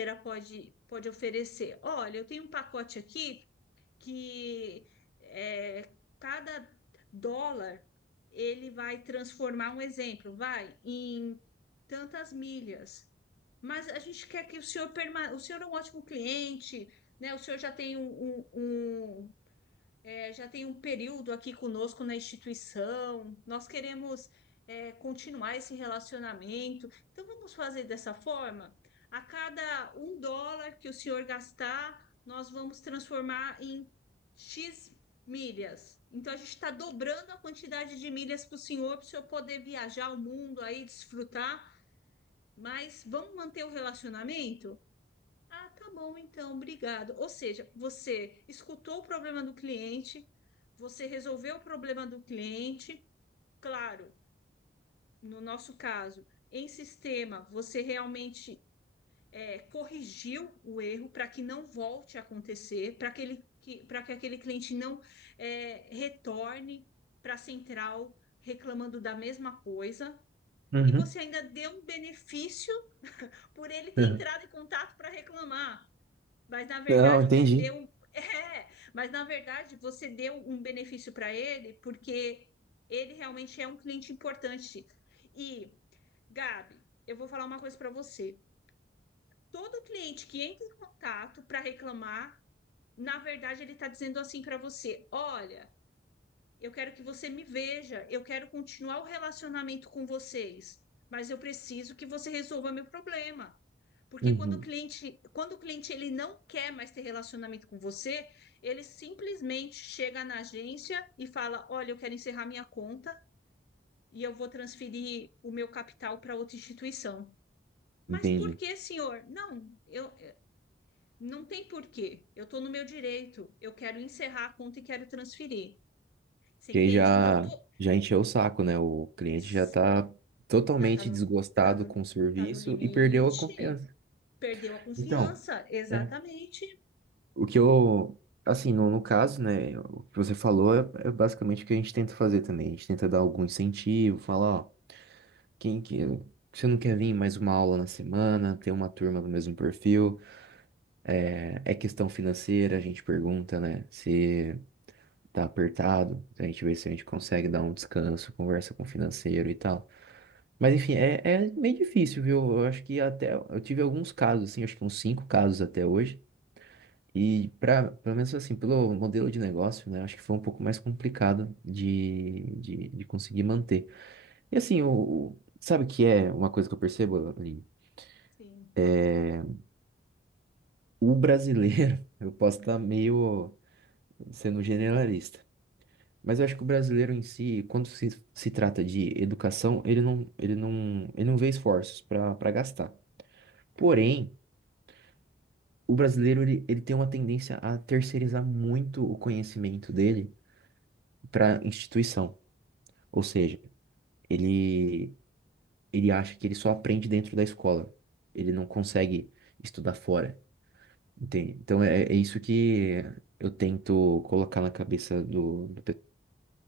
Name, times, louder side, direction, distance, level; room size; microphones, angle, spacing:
voice 1, 0.0-3.4 4.0-4.8 5.2-5.9 6.2-6.8 7.1-7.8 8.3-11.4 11.9-13.0 13.6-19.3 20.0-24.3 24.7-28.7 29.1-33.9 34.4-34.9 35.3-41.8 42.6-44.8 45.5-50.2 50.8-53.0 53.6-54.1 55.2-56.2 56.5-58.6 59.3-66.8 67.2-68.1 68.4-70.2 70.9-75.9 76.5-77.9 78.1-82.4 82.9-84.8 85.3-85.8 86.3-86.8 87.1-88.4 89.5-92.4 93.0-95.7 96.6-100.8 101.1-103.6 104.1-113.2 114.1-117.4 118.1-120.3 121.2-125.8 126.6-127.6 129.4-129.6 130.8-131.3 131.6-132.0 132.4-133.8 134.4-136.8 178.4-178.8, left 6 dB, 60° left, 0.4 m, -39 dB
voice 2, 70.7-71.1 74.0-74.2 76.9-77.7 104.2-104.6 118.1-118.5 126.7-127.5 127.8-130.1 130.5-133.9 135.0-135.3 135.9-136.1 137.4-138.2 138.5-144.6 144.9-145.0 145.6-146.3 146.5-150.5 151.0-154.6 155.3-159.8 160.6-166.2 167.1-174.2 174.5-175.4 175.6-177.6 178.8-179.6 181.0-183.5 184.3-185.3 186.2-192.9 193.8-194.3 195.9-200.3 201.3-202.3 203.1-203.6 204.3-205.1 205.9-207.9 208.3-209.3 209.7-210.3 211.2-215.9, right 4 dB, 60° right, 0.4 m, -27 dB
6.7 x 3.0 x 5.6 m
head